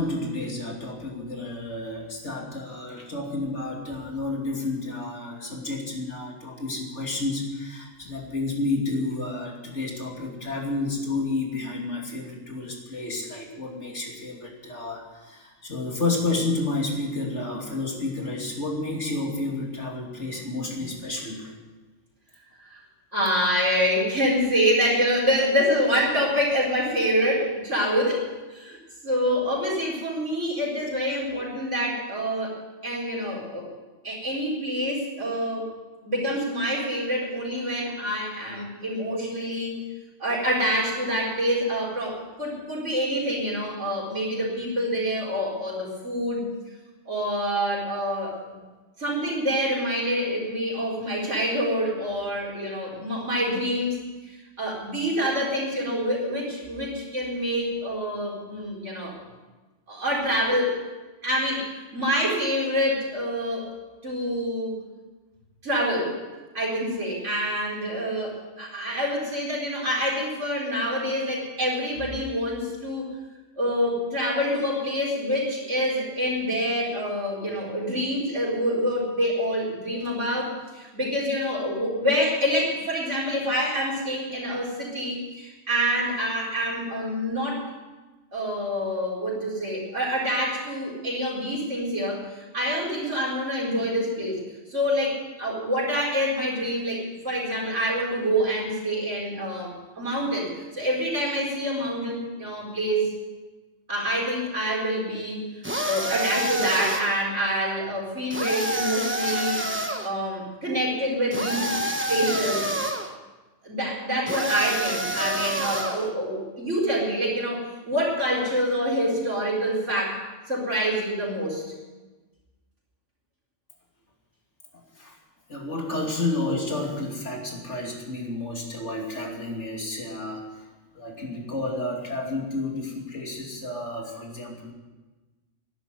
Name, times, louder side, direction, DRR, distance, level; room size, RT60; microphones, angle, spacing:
voice 1, 0.0-21.5 125.0-125.2 125.5-130.5 130.9-134.7, left 2 dB, 70° left, -1 dB, 3.1 m, -30 dB
voice 2, 23.1-33.7 34.0-35.7 36.0-39.8 40.2-46.5 47.0-48.4 49.0-54.0 54.2-59.2 59.9-60.8 61.2-63.7 64.0-64.8 65.6-66.2 66.5-73.1 73.6-87.6 88.3-94.4 94.7-103.1 103.9-105.4 105.8-109.6 110.0-111.7 112.1-112.6 113.6-121.7, equal, 75° right, -4 dB, 4.9 m, -26 dB
sound 1, 105.6-107.2 108.3-110.1 111.3-113.1 114.3-116.1, right 1 dB, 10° right, 1.0 m, -28 dB
12.0 x 11.0 x 9.1 m, 1.2 s
omnidirectional pair, 1.2 m